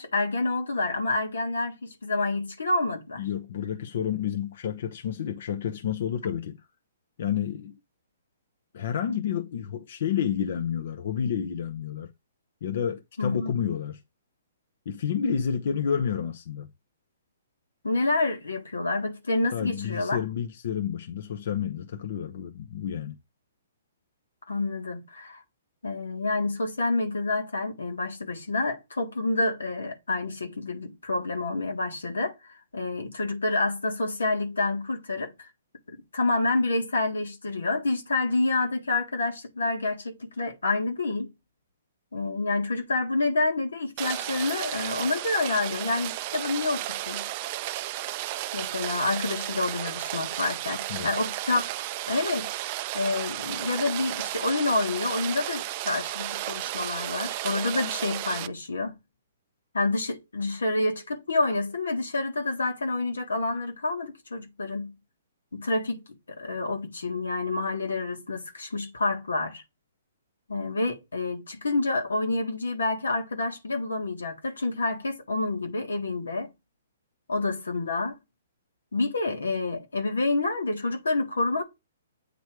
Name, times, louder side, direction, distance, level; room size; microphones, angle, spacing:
voice 1, 0.0-3.2 13.2-13.5 17.8-20.2 24.5-25.4 25.8-35.5 35.9-41.3 42.1-47.3 48.5-51.8 52.1-52.5 52.9-58.9 59.7-64.9 65.5-66.0 66.4-69.6 70.5-76.5 77.3-78.2 78.9-81.6, left 2 dB, 85° left, 1.6 m, -28 dB
voice 2, 3.2-6.6 7.2-7.8 8.7-12.1 12.6-14.0 14.9-16.7 19.5-23.2 50.9-51.1, left 8 dB, 60° left, 0.7 m, -30 dB
Rain, 44.0-58.5, right 15 dB, 40° right, 0.3 m, -33 dB
8.3 x 3.1 x 4.7 m
hypercardioid pair, 135°, 0 cm